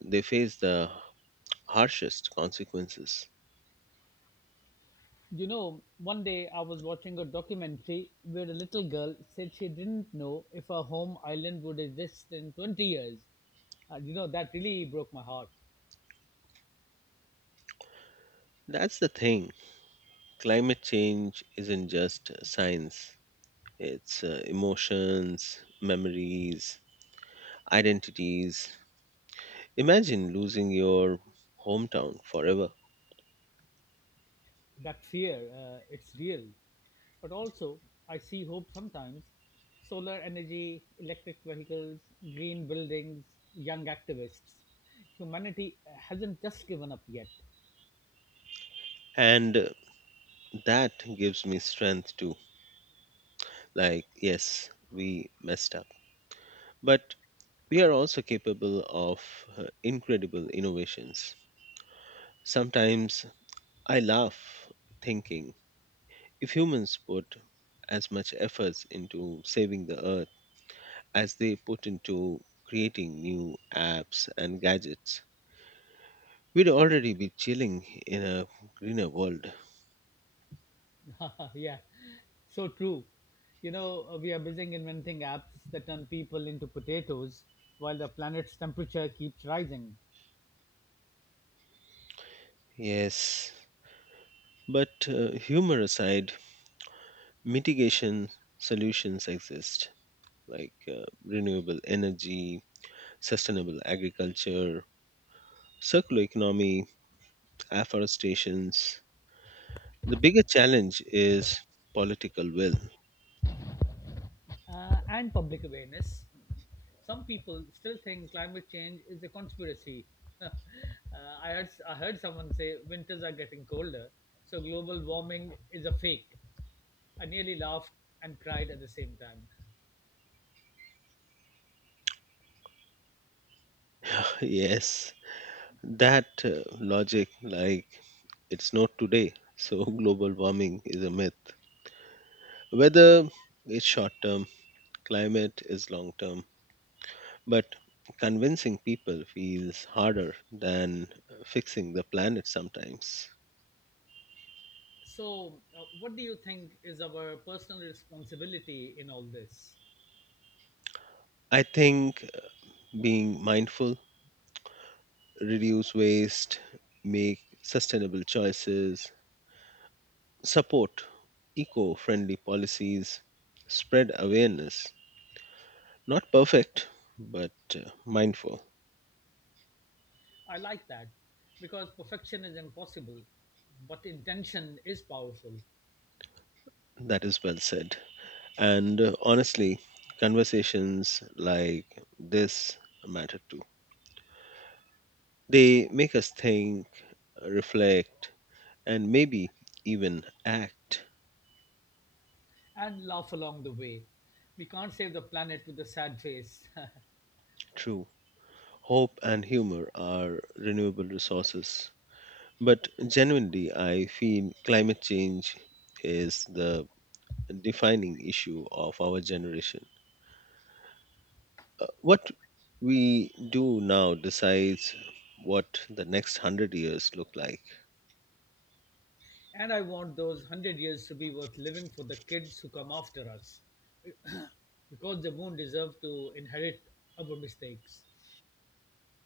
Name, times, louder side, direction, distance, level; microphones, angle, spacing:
voice 1, 0.0-1.1 1.7-3.3 17.9-18.0 18.7-19.7 20.4-23.1 23.8-26.8 27.4-28.8 29.3-31.2 31.6-32.7 48.5-49.7 50.4-52.3 53.4-55.8 56.4-57.0 57.7-61.3 61.6-63.3 63.9-64.7 65.0-65.5 66.1-67.2 67.9-70.3 70.7-72.4 72.7-75.2 76.5-78.5 78.8-79.6 92.2-92.4 92.8-93.6 94.1-94.2 94.7-96.5 96.8-98.3 98.6-99.9 100.5-104.8 105.8-106.9 107.7-109.0 109.4-109.8 110.1-111.6 111.9-112.7 130.8-130.9 132.1-132.2 134.0-138.0 138.5-141.5 141.9-143.4 143.7-144.5 145.1-146.4 147.0-147.7 148.2-153.3 154.4-154.7 155.9-156.0 160.9-161.1 161.5-162.5 162.9-164.0 164.6-164.9 165.4-166.7 167.0-167.4 167.6-169.1 169.6-169.7 170.4-171.2 171.6-173.2 173.7-174.9 175.3-175.7 176.1-176.9 177.2-178.6 187.0-191.8 192.2-193.6 194.3-194.8 195.5-197.1 197.4-198.3 198.9-199.5 199.9-201.0 207.7-208.0 208.5-211.9 212.1-215.6 216.0-216.9 217.5-219.8 220.8-220.9 221.8-222.3 222.8-227.8, right 2 dB, 40° right, 2.2 m, -28 dB
voice 2, 5.0-13.2 13.9-15.5 34.8-36.5 37.2-37.8 38.1-39.2 39.8-43.2 43.5-44.4 44.9-47.3 81.0-82.2 82.5-83.1 83.6-87.4 87.8-90.0 109.7-110.2 111.4-111.6 113.4-116.6 117.0-120.0 120.4-124.1 124.5-126.3 127.2-127.9 128.2-129.5 155.1-159.7 180.5-181.1 181.6-183.2 183.7-185.6 202.8-204.1 204.6-206.9 217.3-217.5 221.6-221.7 229.2-233.6 234.0-234.5 235.0-236.8 237.2-238.4, left 1 dB, 15° left, 2.2 m, -38 dB
head